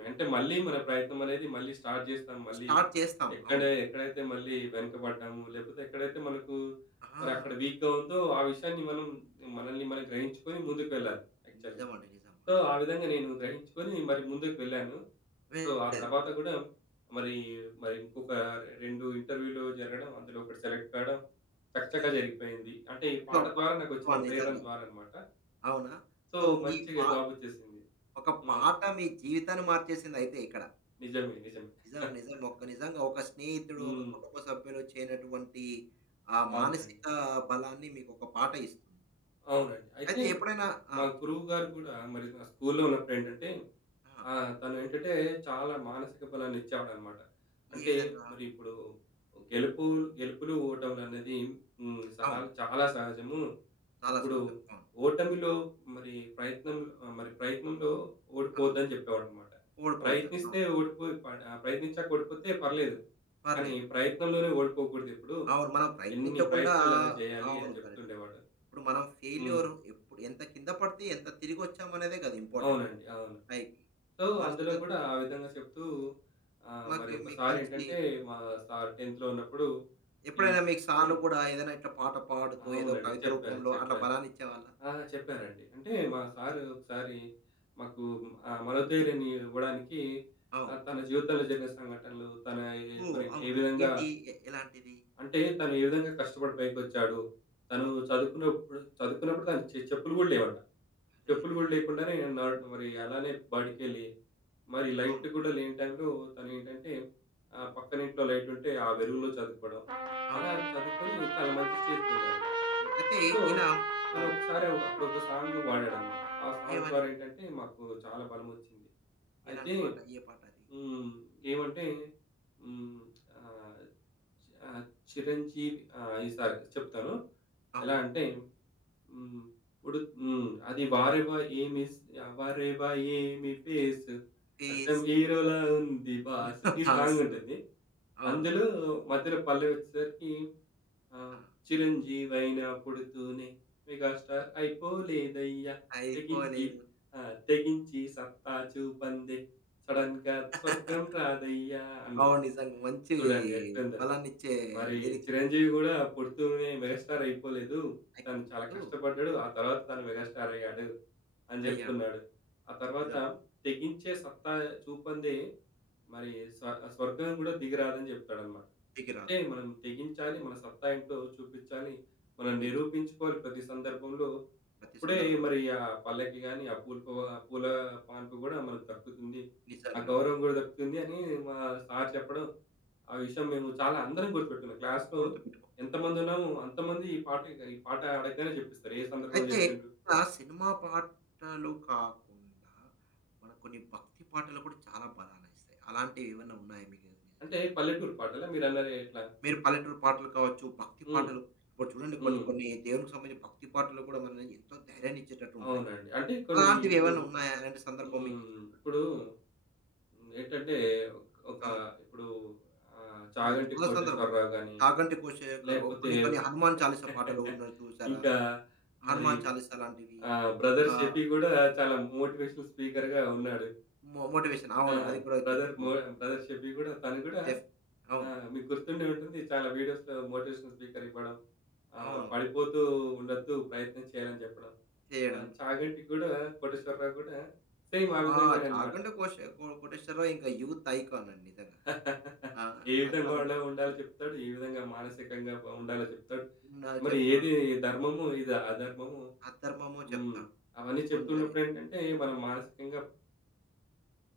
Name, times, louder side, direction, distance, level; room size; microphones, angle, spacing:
voice 1, 0.0-2.7 3.5-6.7 7.2-11.2 11.6-11.8 12.5-15.0 15.6-16.7 17.1-21.2 21.7-24.0 24.3-25.2 26.3-27.3 27.6-27.8 28.4-28.6 31.0-31.7 32.0-32.1 33.8-34.1 36.5-36.8 39.4-40.3 40.9-43.6 44.2-47.1 47.7-48.9 49.5-53.5 54.2-54.5 54.9-59.4 60.0-63.0 63.5-65.5 66.1-68.4 69.4-69.6 72.6-73.4 74.2-76.1 76.6-79.8 80.4-80.5 81.0-81.1 82.6-83.6 83.9-84.0 84.8-87.3 87.8-90.2 90.7-94.0 95.2-97.2 97.7-100.5 101.3-104.1 104.7-107.0 107.5-109.8 110.3-112.3 113.3-113.6 114.1-118.5 119.5-119.9 120.7-122.1 122.6-123.1 123.3-123.9 124.6-124.8 125.2-127.2 127.8-128.4 129.1-129.5 129.8-134.2 134.8-137.6 138.2-140.5 141.1-141.4 141.7-143.5 143.9-145.8 146.1-146.7 147.1-149.4 149.9-152.2 153.2-154.0 154.7-157.9 158.3-160.9 161.5-162.2 162.7-163.3 163.6-165.5 166.1-168.6 169.3-170.6 170.8-171.3 171.7-172.0 172.4-174.4 175.0-178.8 179.2-179.4 179.9-182.5 183.1-185.3 185.8-189.8 197.5-199.3 201.1-201.3 202.2-202.4 205.6-207.2 208.0-209.3 210.2-212.5 212.9-214.8 215.6-216.3 218.0-218.6 219.0-219.4 220.2-223.7 224.9-225.2 225.4-227.5 228.2-231.4 231.9-234.7 235.3-237.5 237.9-238.9 241.9-242.1 242.4-242.5 242.8-243.9 244.2-246.4 247.0-249.3 250.1-250.4 250.7-253.0, left 1 dB, 25° left, 2.3 m, -34 dB
voice 2, 2.7-3.6 7.0-7.4 11.8-12.2 15.5-16.0 23.3-23.5 24.1-24.6 25.6-26.0 26.4-27.2 28.2-30.7 31.9-35.8 36.3-38.7 40.1-41.1 44.1-44.3 47.7-48.3 52.2-52.4 54.0-54.4 54.7-54.8 58.5-58.7 59.8-60.2 60.4-60.5 63.4-63.7 65.5-68.0 68.7-72.6 73.5-73.7 74.4-74.8 76.8-77.9 80.2-84.7 90.5-90.7 93.0-94.1 94.4-95.0 97.8-97.9 105.1-105.2 110.3-110.4 112.8-113.8 114.1-114.3 116.7-117.0 119.5-120.2 127.7-127.9 134.6-134.9 135.1-135.3 136.4-137.4 138.2-138.5 141.3-141.5 145.9-146.8 150.7-151.0 152.2-155.2 158.7-158.9 161.6-161.9 163.1-163.2 169.0-169.3 172.6-172.7 174.9-175.3 179.7-180.1 185.2-185.3 189.3-189.7 190.1-191.0 191.4-192.1 192.4-192.5 192.8-192.9 193.4-193.8 194.3-195.4 195.8-197.1 199.4-201.4 201.8-203.4 203.7-205.7 206.5-208.3 211.6-211.8 213.4-214.3 214.8-218.2 219.0-220.3 220.9-221.1 224.0-225.4 225.8-225.9 227.4-227.5 228.1-228.3 232.0-232.3 235.1-235.5 238.1-241.7 242.6-242.9 243.2-243.4 246.7-247.4 249.4-250.5 251.1-251.4, right 4 dB, 55° right, 0.6 m, -34 dB
Trumpet, 109.9-117.0, right 2 dB, 25° right, 0.9 m, -34 dB
7.6 x 4.5 x 2.8 m
head